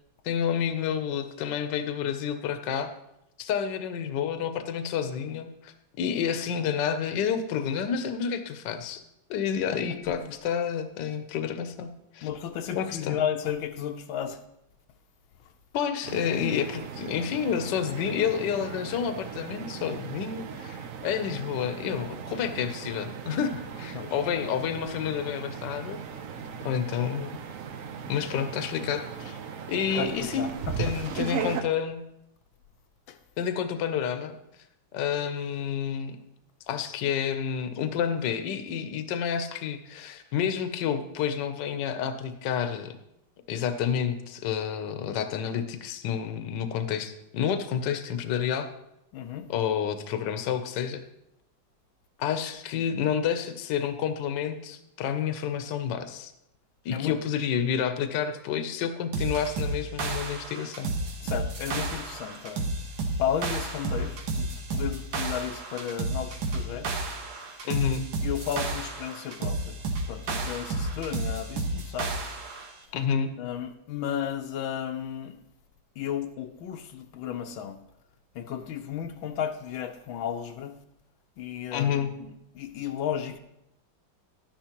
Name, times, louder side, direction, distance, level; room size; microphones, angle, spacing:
voice 1, 0.2-2.9 3.4-9.0 9.3-12.3 12.7-13.2 15.7-26.0 26.6-27.4 28.1-29.4 29.7-30.5 30.8-32.0 33.4-34.3 34.9-36.2 36.7-43.0 43.5-48.7 49.5-51.0 52.2-56.3 56.8-60.9 67.6-68.1 72.9-73.3 81.7-82.1, left 8 dB, 70° left, 1.4 m, -29 dB
voice 2, 9.7-10.2 12.2-14.4 23.9-24.2 30.0-31.1 33.1-33.2 49.1-49.5 56.9-57.2 61.2-62.7 63.2-67.1 68.2-69.8 70.0-72.2 73.4-75.4 76.0-77.8 78.3-80.8 81.4-83.4, left 9 dB, 85° left, 1.5 m, -34 dB
sound 1, 16.0-31.6, right 6 dB, 60° right, 0.9 m, -37 dB
sound 2, 59.1-72.7, right 2 dB, 85° right, 2.0 m, -32 dB
12.0 x 10.0 x 3.0 m
omnidirectional pair, 2.1 m